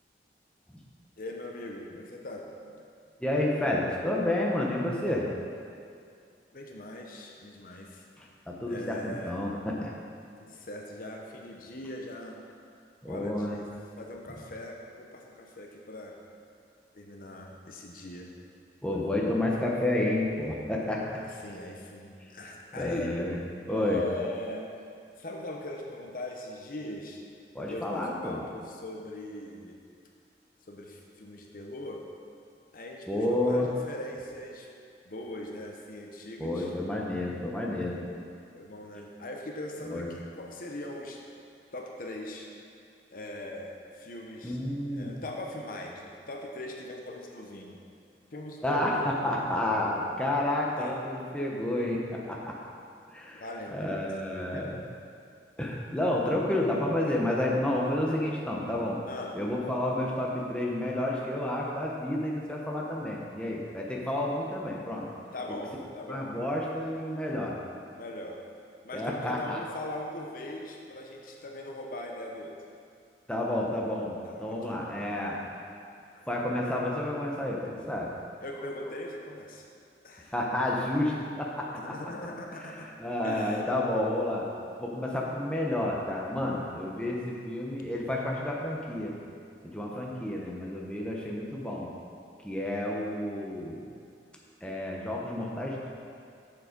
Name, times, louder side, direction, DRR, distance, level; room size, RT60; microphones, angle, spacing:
voice 1, 1.2-2.8 6.5-8.0 8.6-9.4 10.2-12.4 13.0-13.6 14.0-16.2 16.9-18.3 21.1-23.2 23.7-24.7 25.2-27.2 27.7-29.8 30.7-32.0 32.7-34.7 35.1-36.7 38.5-41.2 41.7-42.5 43.1-44.6 44.9-47.8 48.3-49.1 50.7-51.0 53.3-54.7 59.1-59.4 65.3-66.3 67.9-68.4 68.8-72.5 74.2-74.6 76.1-76.3 78.4-79.7 80.0-80.3 81.8-82.9 83.2-83.6, left 1 dB, 50° left, 0 dB, 0.8 m, -40 dB
voice 2, 3.2-5.3 8.2-9.9 13.0-13.6 18.8-21.2 22.8-23.3 23.7-24.0 27.5-28.4 33.1-33.7 36.4-38.0 39.8-40.1 44.4-45.1 48.6-52.5 53.1-53.4 53.7-54.8 55.6-59.0 59.3-65.0 66.1-67.6 68.9-69.6 73.3-75.4 76.3-78.1 80.3-81.7 82.8-84.5 84.8-89.1 89.6-91.9 92.4-93.8 94.6-95.9, left 1 dB, 5° left, -3 dB, 0.9 m, -30 dB
7.3 x 6.6 x 5.2 m, 2.4 s
head